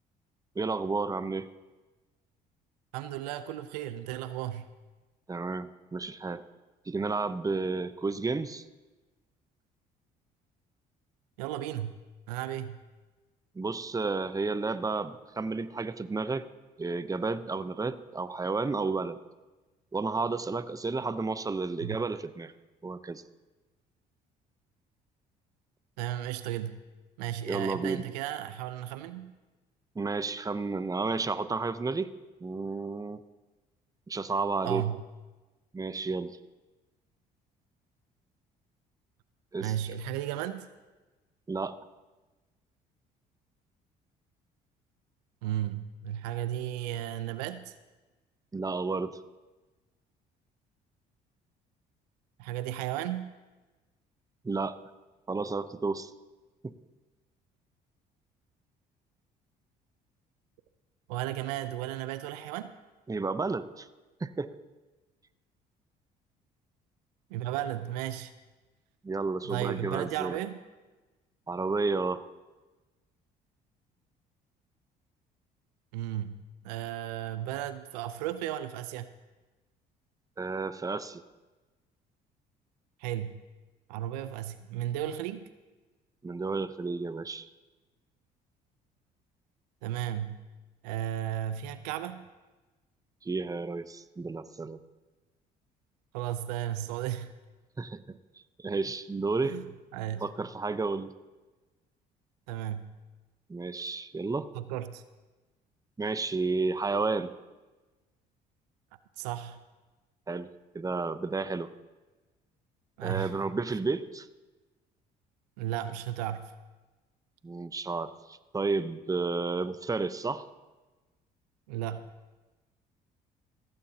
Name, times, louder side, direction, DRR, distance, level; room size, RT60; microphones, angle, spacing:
voice 1, 0.6-1.5 5.3-6.4 6.9-8.6 13.6-16.5 16.8-19.2 19.9-22.5 22.8-23.2 27.5-28.0 30.0-32.1 32.4-33.2 34.1-34.8 35.7-36.4 39.5-39.7 41.5-41.8 48.5-49.2 54.4-54.8 55.3-56.1 56.6-56.7 63.1-63.9 64.2-64.5 69.0-70.4 71.5-72.2 80.4-81.2 86.2-87.5 93.2-94.8 97.8-98.2 98.6-99.6 100.2-101.1 103.5-104.5 106.0-107.3 110.3-110.5 110.7-111.7 113.0-114.3 117.4-120.5, right 3 dB, 15° right, 13 dB, 0.8 m, -31 dB
voice 2, 2.9-4.6 11.4-12.0 12.3-12.8 21.8-22.0 26.0-26.8 27.2-29.3 34.6-35.0 39.6-40.7 45.4-47.7 52.4-53.3 61.1-62.7 67.3-68.3 69.4-70.6 75.9-79.1 83.0-83.4 83.9-85.5 89.8-90.5 90.8-92.3 96.1-97.4 99.4-100.3 102.5-103.0 104.5-105.0 109.2-109.6 113.0-113.4 115.6-116.5 121.7-122.1, right 12 dB, 80° right, 13 dB, 0.6 m, -34 dB
15.0 x 15.0 x 2.8 m, 1.2 s
hypercardioid pair, 55°, 20 cm